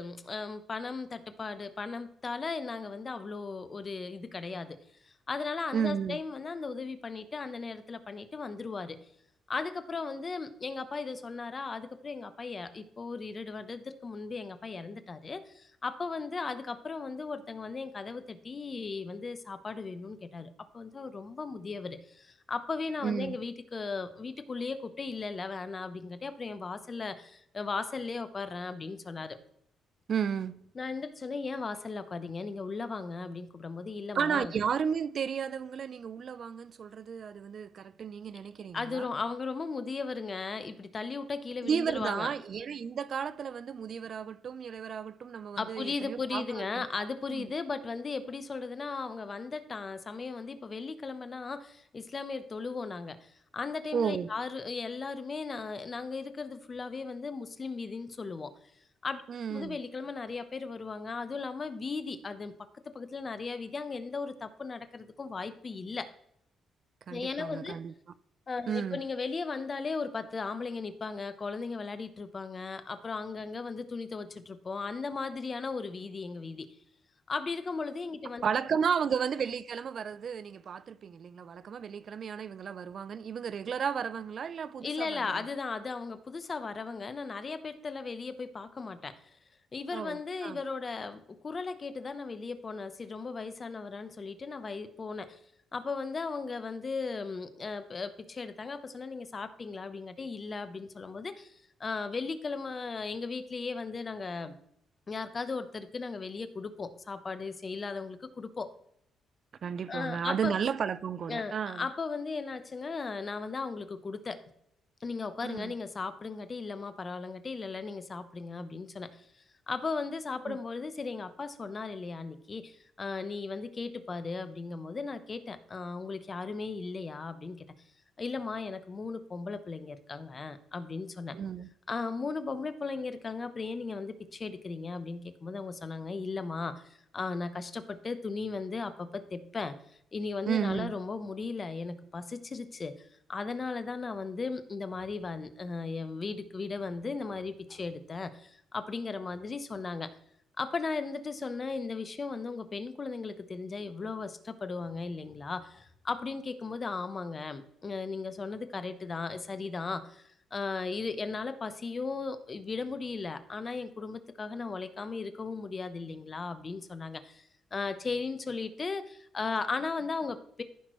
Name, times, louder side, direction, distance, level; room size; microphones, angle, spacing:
voice 1, 0.0-4.8 5.0-9.0 9.5-29.4 30.7-34.5 38.3-42.3 45.6-58.5 59.0-59.2 59.5-66.1 67.1-67.8 68.5-76.7 77.3-78.4 84.8-89.2 89.7-95.4 95.7-104.6 105.1-108.7 109.9-110.6 111.3-114.4 115.0-119.3 119.7-127.7 128.2-131.4 131.9-150.1 150.6-170.6, left 4 dB, 35° left, 0.9 m, -37 dB
voice 2, 5.7-6.2 23.0-23.4 30.1-30.6 34.1-39.1 41.6-46.8 47.3-47.5 53.9-54.3 59.3-59.8 67.1-67.9 68.7-69.0 78.4-85.4 89.9-90.6 109.6-111.9 115.4-115.7 120.5-120.6 131.3-131.7 140.5-140.9, right 7 dB, 55° right, 0.4 m, -33 dB
14.5 x 5.9 x 3.1 m
cardioid pair, 90°, 0 cm